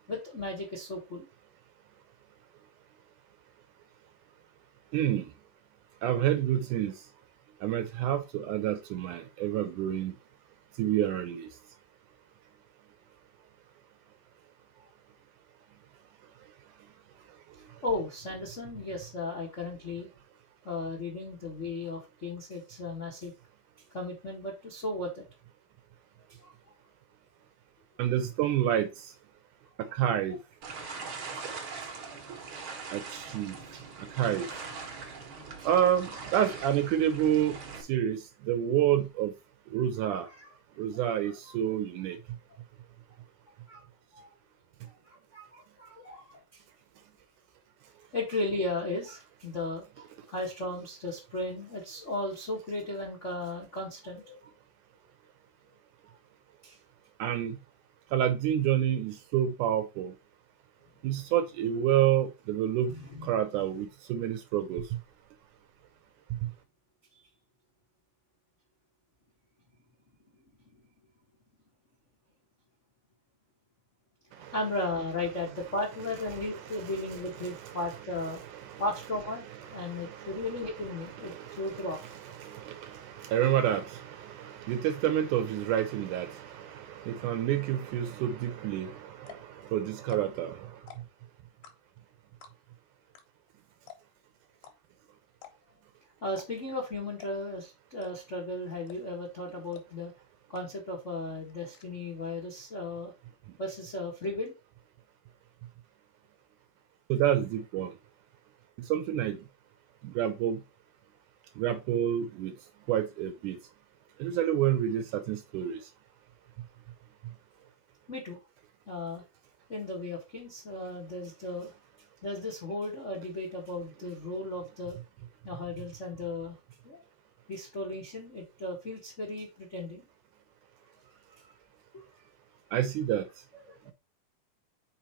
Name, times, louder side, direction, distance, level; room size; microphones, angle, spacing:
voice 1, 0.1-1.3 14.8-14.9 17.8-20.1 20.6-23.3 23.9-25.2 26.3-26.5 34.1-34.6 40.3-40.5 41.2-41.6 43.7-43.8 44.1-44.3 44.9-46.6 48.1-54.5 56.6-56.8 62.9-63.3 67.1-67.3 74.4-78.4 78.8-79.4 79.7-82.0 96.2-100.1 100.5-103.1 103.6-104.5 118.1-118.4 118.9-119.2 119.7-121.7 122.2-125.0 125.4-126.6 126.8-127.0 127.5-130.0 131.4-131.5 131.9-132.0 133.7-133.8, left 2 dB, 50° left, 0.8 m, -36 dB
voice 2, 4.9-5.3 6.0-7.0 7.6-10.2 10.8-11.5 28.0-29.1 29.8-30.4 32.9-34.5 35.6-37.6 37.9-39.3 39.7-40.3 40.8-42.2 57.2-57.6 58.1-60.1 61.0-62.9 63.2-65.0 66.4-66.5 74.4-74.5 76.5-77.8 78.5-78.8 79.7-80.4 81.0-81.9 82.4-90.8 107.1-107.9 108.9-109.4 110.0-110.6 111.6-112.5 112.9-113.6 114.2-115.8 132.7-133.3, right 11 dB, 75° right, 2.0 m, -29 dB
sound 1, 30.6-37.8, right 4 dB, 55° right, 1.5 m, -42 dB
sound 2, 88.7-88.8 89.2-89.5 90.0-90.4 90.8-91.2 91.6-92.0 92.4-92.8 93.1-93.2 93.5-93.6 93.9-94.2 94.6-94.7 95.3-95.8 96.3-96.5 96.7-96.8 97.2-97.5 98.0-98.4 98.9-99.2 99.7-99.8 100.2-100.3 100.5-101.0 101.2-101.9, left 10 dB, 80° left, 2.8 m, -49 dB
5.5 x 4.4 x 4.3 m
omnidirectional pair, 4.0 m